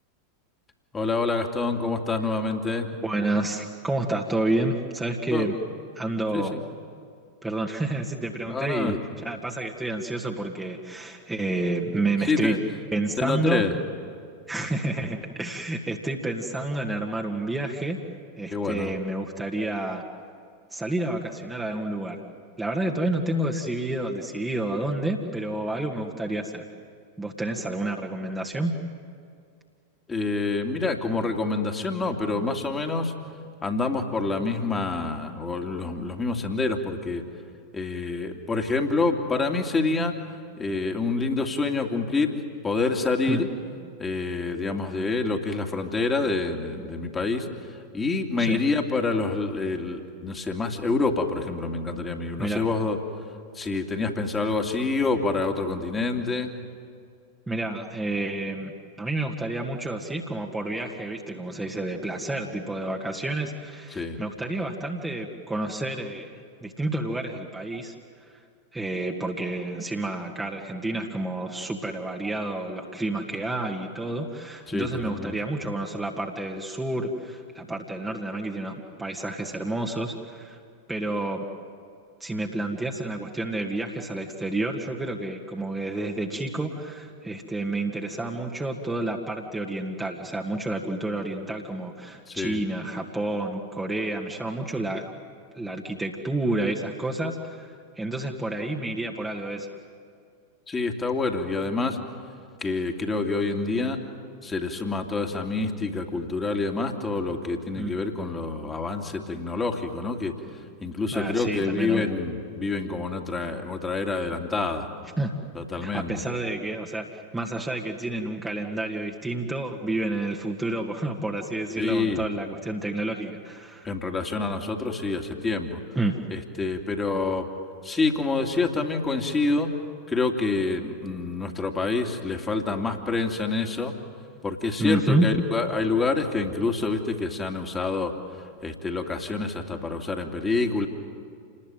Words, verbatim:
Hola, hola Gastón, ¿cómo estás nuevamente? Buenas, ¿cómo estás? ¿Todo bien? Sabes que Todo- Sí, sí. ando, perdón, si te No, pregunté y nada. ya pasa que estoy ansioso porque eh, me, me Sí, te, estoy te pensando, noté. estoy pensando en armar un viaje. Qué Este, bueno. me gustaría salir a vacacionar a algún lugar. La verdad que todavía no tengo decidido, decidido a dónde, pero algo me gustaría hacer. ¿Vos tenés alguna recomendación? Eh, mira, como recomendación no, pero más o menos andamos por la misma, o los, los mismos senderos, porque, eh, por ejemplo, para mí sería eh, un lindo sueño a cumplir poder salir, Mm, eh, digamos, de lo que es la frontera de, de- de mi país, y me sí, iría para los, el- no sé, más Europa, por ejemplo, me encantaría a mí. No sé mira. vos si tenías pensado algo así o para otro continente. Mira, eh, a mí me gustaría mucho así, como por viaje, viste, como se dice, de placer, tipo de vacaciones. Sí, Me gustaría bastante conocer eh, distintos lugares del país, eh, porque encima acá Argentina es como súper variado los climas que hay y todo. sí, Entonces me totalmente. gustaría mucho conocer la parte del sur, la parte del norte también, que tiene unos paisajes hermosos. Pero si me planteas en la cuestión de viajes al exterior, yo creo que como que desde chico este, me interesaba mucho toda la parte oriental, o sea, mucho la cultura oriental como Sí. China, Japón, Corea, me llama mucho la, la arquitectura y esas cosas, entonces por ahí me iría por algo de eso. Sí, está bueno. Y además que creo que hoy en día se le suma a toda esa mística cultural y demás, todo lo que tiene que Mm. ver con los avances tecnológicos, ¿no? Que incluso Ah, creo sí, que también, obvio. viven, viven como en otra, en otra era adelantada, A totalmente. pesar de que, o sea, más allá de que tienen un calendario distinto, viven en el futuro, por, por así decirlo, con toda Sí, la cuestión tecnológica. en relación a nosotros, sí, hace tiempo. Mm, Este, pero sí, como decías, también coincido. Creo que mm, nuestro país le falta más prensa en eso, porque es cierto que hay, ujú. lugar- hay lugares que incluso, viste, que se han usado este, locaciones hasta para usar en películas.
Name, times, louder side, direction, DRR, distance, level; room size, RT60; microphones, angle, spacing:
voice 1, 0.9-2.9 5.3-5.5 6.3-6.6 8.5-9.0 12.3-12.6 13.2-13.7 18.5-18.9 30.1-33.1 33.6-37.2 37.7-40.2 40.6-43.5 44.0-53.0 53.5-56.5 63.9-64.2 74.7-75.4 92.3-92.6 100.7-102.0 102.6-104.0 104.4-110.3 110.8-114.9 115.5-116.2 121.8-122.2 123.8-125.8 126.3-127.5 127.8-129.7 130.1-133.9 134.4-138.1 138.6-140.9, left 3 dB, 15° left, 3 dB, 2.7 m, -27 dB
voice 2, 3.0-5.5 6.0-6.5 7.4-12.6 12.9-13.6 14.5-18.0 18.4-20.0 20.7-22.2 22.6-26.7 27.2-28.7 43.3-43.4 48.4-48.6 52.4-52.6 57.5-67.9 68.7-80.6 80.9-81.4 82.2-95.1 95.5-97.7 98.0-99.7 107.8-107.9 111.1-112.1 115.2-115.3 115.8-117.1 117.3-123.9 126.0-126.2 134.8-135.3, right 2 dB, 10° right, 1 dB, 2.1 m, -29 dB
28.5 x 20.0 x 9.3 m, 2.3 s
figure-of-eight pair, 90°, 0 cm